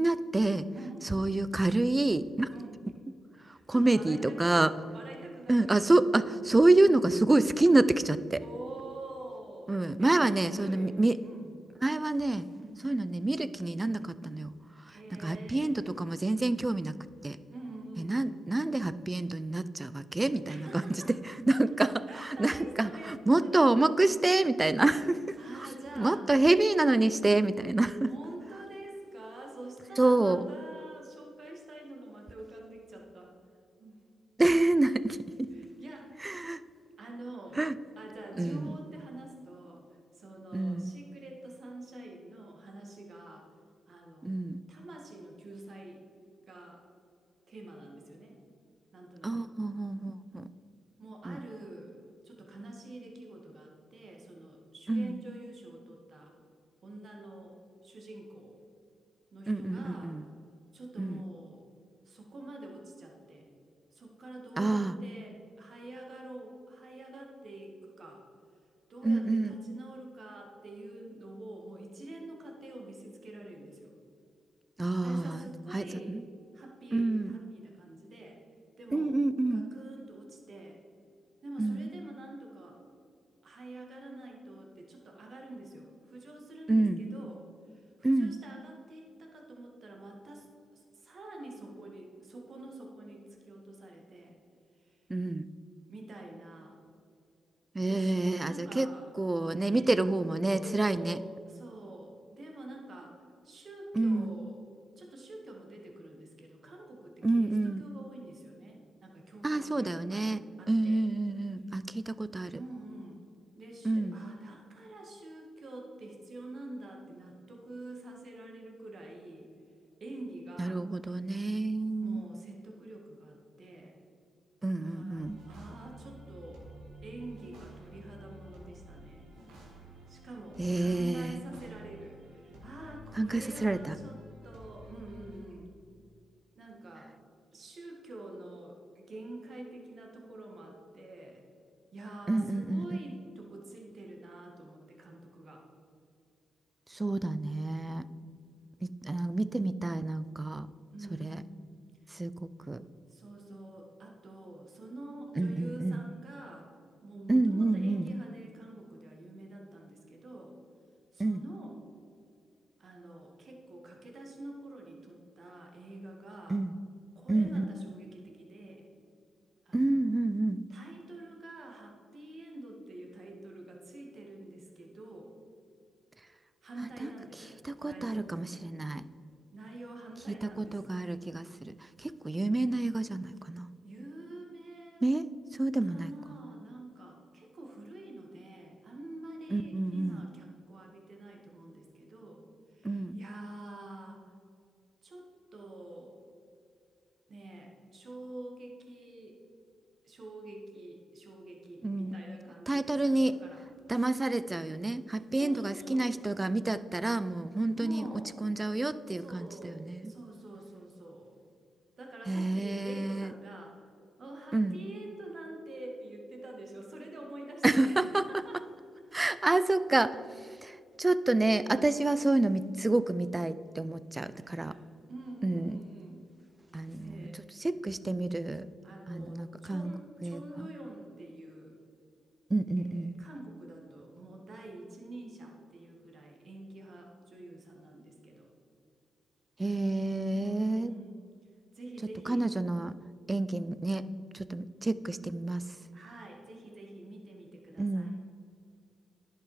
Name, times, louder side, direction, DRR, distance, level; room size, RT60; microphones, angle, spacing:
voice 1, 0.0-0.7 1.1-2.5 3.5-4.7 5.5-8.4 9.7-11.2 11.8-12.5 12.8-14.5 14.9-17.0 17.2-17.4 18.0-20.8 21.5-25.4 26.0-28.1 30.0-30.4 34.4-35.5 36.2-36.6 37.6-37.8 38.4-38.8 40.5-41.0 44.2-44.6 49.2-50.5 51.2-51.4 54.9-55.1 59.5-60.2 61.0-61.2 64.6-65.0 69.0-69.6 74.8-76.2 76.9-77.3 78.9-79.7 81.6-81.9 86.7-87.1 88.0-88.4 95.1-95.5 97.7-98.9 99.2-101.2 104.0-104.4 107.2-107.8 109.4-110.4 110.7-112.6 113.8-114.2 120.6-122.3 124.6-125.4 130.6-131.4 133.2-134.0 142.3-143.0 146.9-148.1 148.8-150.7 151.2-151.4 152.1-152.8 155.4-156.0 157.3-158.1 161.2-161.4 166.5-166.8 167.3-167.6 169.7-170.7 177.0-177.1 177.8-179.1 180.3-183.7 185.0-185.3 185.5-186.1 189.5-190.2 192.8-193.2 201.8-202.2 202.7-203.4 203.9-208.1 208.4-210.1 212.3-213.3 214.5-214.8 217.6-218.3 219.1-220.2 220.6-224.8 225.4-225.8 226.7-227.3 227.6-228.7 229.1-229.9 230.2-230.4 232.5-233.1 239.6-240.9 242.3-243.0 243.3-244.1 244.3-245.6 247.8-248.1, right 2 dB, 25° right, 15 dB, 0.4 m, -28 dB
voice 2, 0.7-1.1 2.5-2.8 3.4-4.6 4.9-5.9 8.4-9.7 10.0-10.9 11.2-11.5 12.6-12.8 14.9-15.9 17.5-18.4 20.5-21.1 22.1-23.5 24.8-26.2 28.0-33.4 33.8-34.0 35.5-36.2 37.0-37.6 38.0-39.8 40.1-43.5 43.9-44.3 44.7-46.0 46.5-46.8 47.5-48.4 48.9-49.3 51.0-52.0 52.2-56.3 56.8-58.6 59.3-60.1 60.7-61.6 62.0-63.5 63.9-68.2 68.9-73.9 75.0-76.1 76.5-78.4 78.8-79.1 79.5-80.8 81.4-82.8 83.4-90.5 90.7-94.4 94.8-95.0 95.9-96.8 97.8-98.2 98.4-99.1 99.7-99.9 100.5-104.6 104.9-111.0 112.6-113.2 113.5-119.5 120.0-120.9 122.0-124.0 124.8-126.7 127.0-129.2 130.1-135.7 136.5-137.2 137.5-141.4 141.9-145.7 148.1-148.3 150.9-151.5 153.1-156.7 157.0-160.6 161.1-161.8 162.8-166.6 167.1-168.9 169.6-170.1 170.7-175.3 176.6-178.3 179.5-180.8 183.8-185.1 185.8-192.4 192.7-194.2 195.0-196.2 197.3-199.4 200.0-203.6 205.3-206.1 207.7-208.3 209.2-211.4 212.0-213.8 214.2-218.6 219.5-219.6 224.3-226.2 226.9-227.4 228.8-231.8 232.6-238.5 240.3-241.1 241.7-242.5 245.9-248.1, right 2 dB, 55° right, 1 dB, 1.8 m, -47 dB
sound 1, 125.1-135.4, equal, 85° right, 1.8 m, -51 dB
10.5 x 5.8 x 4.9 m, 2.4 s
supercardioid pair, 55°, 0 cm